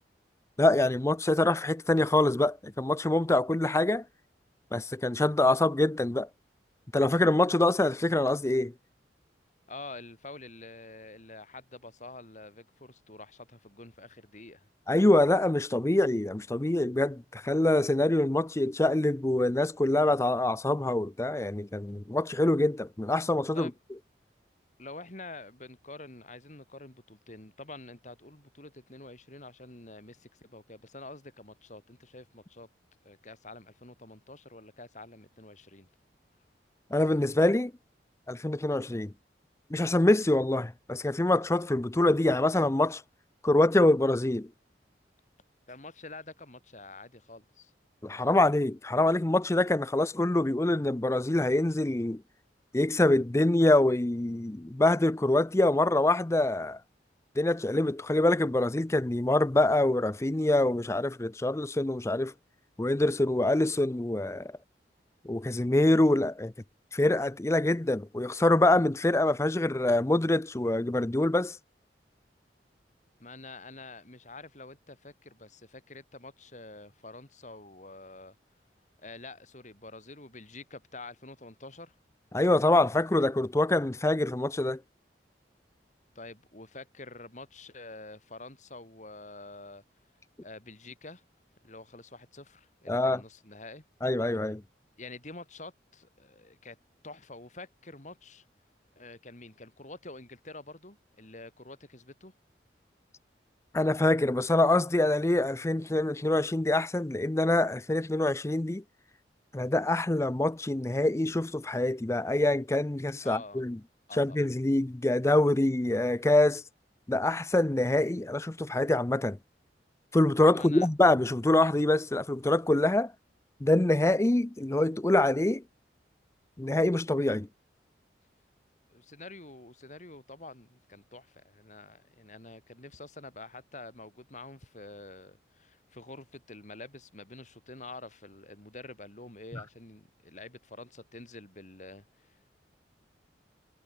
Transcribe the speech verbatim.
لا يعني الماتش ساعتها راح في حتة تانية خالص بقى، كان ماتش ممتع وكل حاجة، بس كان شد أعصاب جدا بقى. أنت لو فاكر الماتش ده أصلا هتفتكر أنا قصدي إيه. اه الفاول اللي, اللي حد بصاها لفيج فورست وراح شاطها في الجون في اخر دقيقة. أيوه لا مش طبيعي، مش طبيعي بجد، خلى سيناريو الماتش يتشقلب والناس كلها بقت على أعصابها وبتاع، يعني كان ماتش حلو جدا من أحسن ماتشات. طيب لو احنا بنقارن، عايزين نقارن بطولتين، طبعا انت هتقول بطولة اتنين وعشرين عشان ميسي كسبها وكده، بس انا قصدي كماتشات، انت شايف ماتشات كأس عالم ألفين وتمنتاشر ولا كأس عالم اتنين وعشرين؟ أنا بالنسبة لي ألفين واتنين وعشرين، مش عشان ميسي والله، بس كان في ماتشات في البطولة دي، يعني مثلا ماتش كرواتيا والبرازيل. ده الماتش، لا ده كان ماتش عادي خالص. حرام عليك، حرام عليك، الماتش ده كان خلاص كله بيقول ان البرازيل هينزل يكسب الدنيا ويبهدل كرواتيا، ومرة واحدة الدنيا اتشقلبت. وخلي بالك البرازيل كان نيمار بقى ورافينيا ومش عارف ريتشارلسون ومش عارف وإيدرسون وأليسون و... وكازيميرو، لا كانت فرقة تقيلة جدا، ويخسروا بقى من فرقة ما فيهاش غير مودريتش وجبارديول بس. ما انا انا مش عارف لو انت فاكر، بس فاكر انت ماتش آه، فرنسا و آه لا سوري، البرازيل وبلجيكا بتاع ألفين وتمنتاشر؟ ايوه طبعا فاكره، ده كورتوا كان فاجر في الماتش ده. طيب وفاكر ماتش آه، فرنسا وبلجيكا اللي هو خلص واحد صفر، اللي كان اه نص النهائي؟ ايوه ايوه ايوه. يعني دي ماتشات آه، كانت تحفة. وفاكر ماتش آه، كان مين، كان كرواتيا وانجلترا برضو اللي كرواتيا كسبته. انا فاكر، بس انا قصدي انا ليه ألفين واتنين وعشرين دي احسن، لان انا ألفين واتنين وعشرين دي انا ده احلى ماتش نهائي شفته في حياتي بقى، ايا كان كاس اه عالم، حصل. شامبيونز ليج، دوري، آه، كاس. ده احسن نهائي انا شفته في حياتي عامه، في البطولات ما انا كلها بقى، مش بطوله واحده دي بس، لا في البطولات كلها. ده النهائي اللي هو تقول عليه نهائي مش طبيعي. سيناريو سيناريو طبعا كان تحفة. يعني انا يعني انا كان نفسي اصلا ابقى حتى موجود معاهم في في غرفة الملابس ما بين الشوطين، اعرف ال- المدرب قال لهم ايه عشان لعيبة فرنسا تنزل بال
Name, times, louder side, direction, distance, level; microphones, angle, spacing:
voice 1, 0.6-4.0 4.7-6.3 6.9-8.7 14.9-23.7 36.9-37.7 38.3-39.1 39.7-43.0 43.4-44.5 48.0-52.2 52.7-56.8 57.4-62.3 62.8-64.5 65.2-66.5 66.9-71.6 82.3-84.8 92.9-93.2 94.0-94.6 103.7-108.8 109.5-113.8 114.1-116.6 117.1-119.4 120.1-123.1 123.6-125.6 126.6-127.5 139.5-139.6, left 1 dB, 15° left, 0.5 m, -25 dB
voice 2, 9.7-14.7 23.5-23.8 24.8-32.7 33.0-35.9 45.7-47.7 73.2-78.4 79.0-82.0 86.2-89.8 90.4-91.2 91.6-93.8 94.4-94.5 95.0-96.8 97.0-98.4 99.0-102.3 113.2-113.6 114.1-114.4 120.5-120.9 128.9-142.6, left 2 dB, 45° left, 3.5 m, -47 dB
head